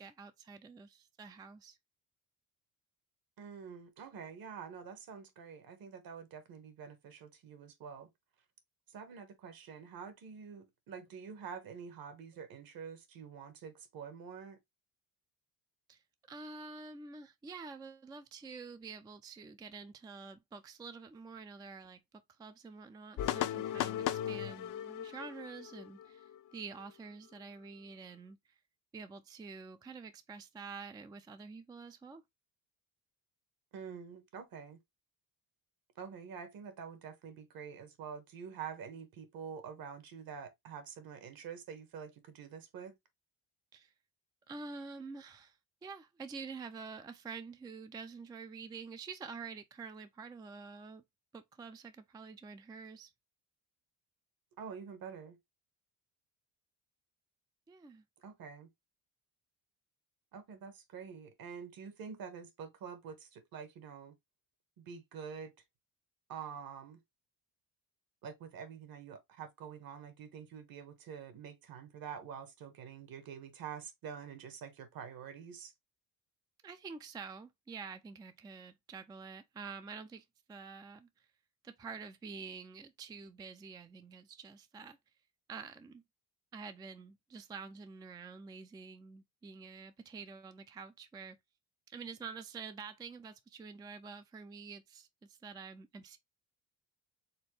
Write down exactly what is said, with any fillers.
get outside of the house. Mm, okay, yeah, no, that sounds great. I think that that would definitely be beneficial to you as well. So I have another question. How do you like, do you have any hobbies or interests you want to explore more? Um, yeah, I would love to be able to get into books a little bit more. I know there are like book clubs and whatnot, so I can kind of expand the genres and the authors that I read and be able to kind of express that with other people as well. Mm, okay. Okay, yeah, I think that that would definitely be great as well. Do you have any people around you that have similar interests that you feel like you could do this with? Um, yeah, I do have a, a friend who does enjoy reading, and she's already currently part of a book club, so I could probably join hers. Oh, even better. Yeah. Okay. Okay, that's great. And do you think that this book club would st like, you know, be good, um, like with everything that you have going on? Like, do you think you would be able to make time for that while still getting your daily tasks done and just like your priorities? I think so. Yeah, I think I could juggle it. Um, I don't think it's the the part of being too busy. I think it's just that um I had been just lounging around, lazing, being a potato on the couch where I mean it's not necessarily a bad thing if that's what you enjoy, but for me it's it's that I'm I'm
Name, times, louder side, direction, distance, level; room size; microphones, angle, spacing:
voice 1, 0.0-1.8 15.9-16.0 16.3-28.5 28.9-32.2 43.7-43.9 44.5-51.0 51.3-53.1 57.7-58.0 76.6-81.3 81.6-85.0 85.5-86.0 86.5-91.4 91.9-96.2, right 5 dB, 10° right, 0.3 m, -48 dB
voice 2, 3.4-8.1 8.9-14.6 33.7-34.8 36.0-42.9 54.6-55.4 58.2-58.7 60.3-64.1 64.8-65.5 66.3-67.0 68.2-75.7, right 6 dB, 60° right, 1.4 m, -47 dB
sound 1, 23.2-26.9, left 11 dB, 50° left, 0.6 m, -37 dB
4.4 x 3.8 x 3.2 m
cardioid pair, 150°, 39 cm